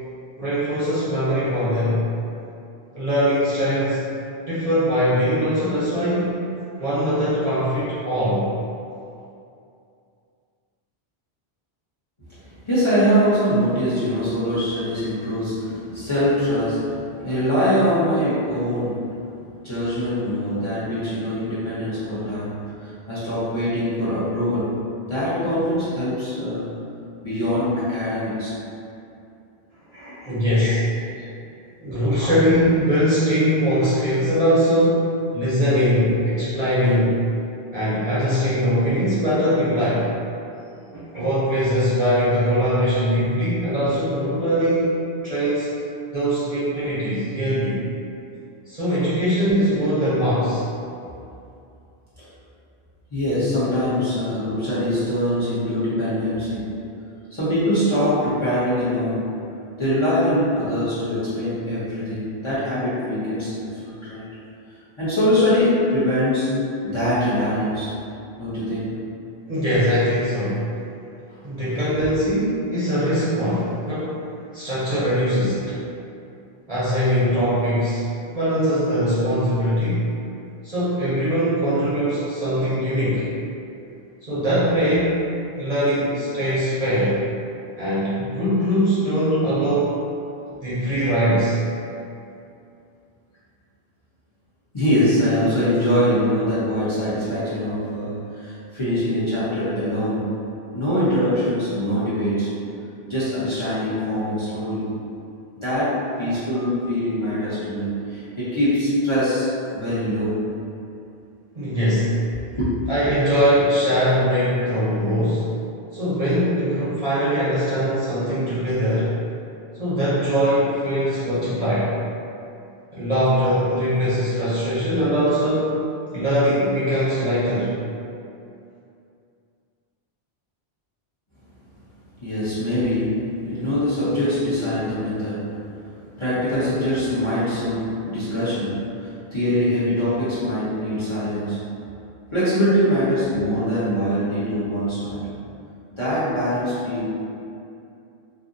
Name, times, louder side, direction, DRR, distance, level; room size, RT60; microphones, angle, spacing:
voice 1, 0.4-2.1 2.9-4.0 4.4-6.4 6.8-8.5 30.2-30.8 31.8-37.2 37.7-40.1 40.9-45.7 46.1-47.8 48.7-50.6 69.5-70.7 71.4-74.2 74.5-75.8 76.7-80.1 80.6-83.3 84.2-87.2 87.8-90.0 90.6-91.6 111.5-112.2 112.9-115.5 115.9-119.2 119.8-121.9 122.9-125.7 126.1-127.7, equal, 40° right, -11 dB, 0.6 m, -21 dB
voice 2, 12.3-19.0 19.6-26.7 27.2-28.5 29.9-30.7 31.2-31.3 32.1-32.3 41.1-41.2 52.2-52.3 53.1-56.7 57.3-59.3 59.8-64.3 65.0-66.5 66.8-67.9 68.4-68.9 94.7-100.3 100.7-102.5 103.1-104.9 105.6-110.4 112.6-112.7 132.2-135.5 136.2-141.6 142.3-145.3 145.9-147.0, equal, 30° left, -13 dB, 0.8 m, -23 dB
2.7 x 2.6 x 2.5 m, 2.6 s
omnidirectional pair, 1.1 m